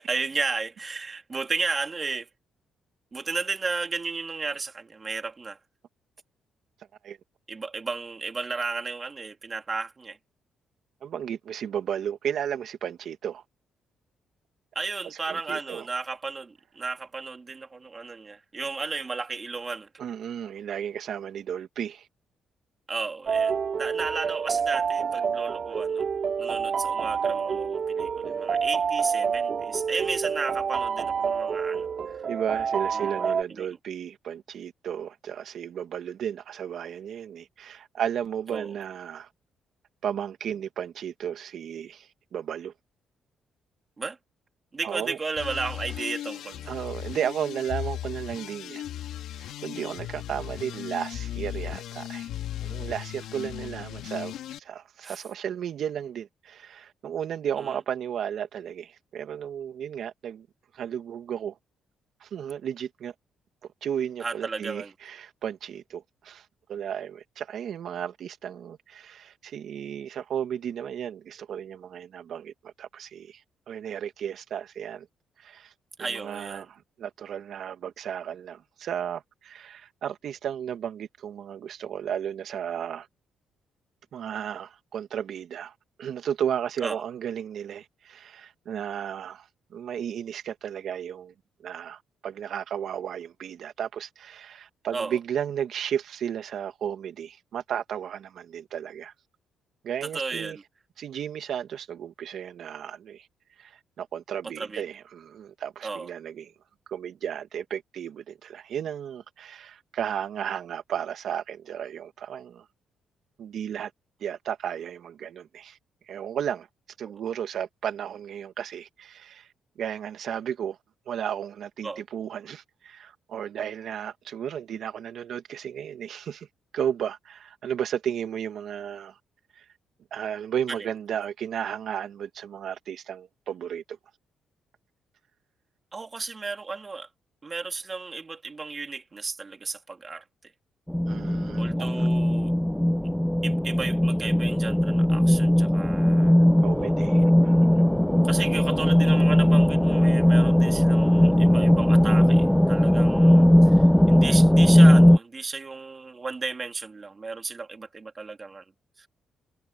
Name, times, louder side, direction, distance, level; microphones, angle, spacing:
voice 1, 0.0-2.3 3.1-5.6 7.5-10.2 14.7-19.9 22.9-26.1 26.4-32.3 32.9-33.8 38.5-38.8 44.0-44.2 44.7-46.8 55.0-55.2 57.6-57.8 64.2-64.9 76.0-76.7 86.8-87.0 94.9-95.2 100.0-100.6 104.4-104.8 105.8-106.1 117.0-117.1 121.8-122.0 130.7-130.9 135.9-137.1 137.4-140.2 141.6-142.5 143.4-146.4 146.8-147.2 148.2-158.6 159.0-159.1, right 4 dB, 30° right, 3.4 m, -34 dB
voice 2, 11.0-13.4 15.0-15.9 20.0-22.1 32.3-39.3 40.0-42.7 44.8-45.2 46.7-48.8 49.4-52.3 52.6-60.5 60.7-61.6 62.2-63.1 63.8-73.4 73.7-75.1 75.4-75.7 76.0-83.1 84.1-91.3 91.6-99.1 99.8-100.6 101.0-103.3 103.6-106.5 106.9-112.7 113.4-113.9 114.2-115.8 116.1-116.7 117.0-119.5 119.8-120.8 121.1-126.5 126.7-129.2 129.5-129.6 130.1-134.0 141.1-142.1 146.6-147.7, right 9 dB, 65° right, 2.3 m, -34 dB
sound 1, 23.3-33.4, right 6 dB, 50° right, 4.0 m, -28 dB
sound 2, 45.4-54.6, left 12 dB, 80° left, 3.7 m, -36 dB
sound 3, 140.9-155.2, equal, 5° left, 0.4 m, -19 dB
cardioid pair, 90°, 0 cm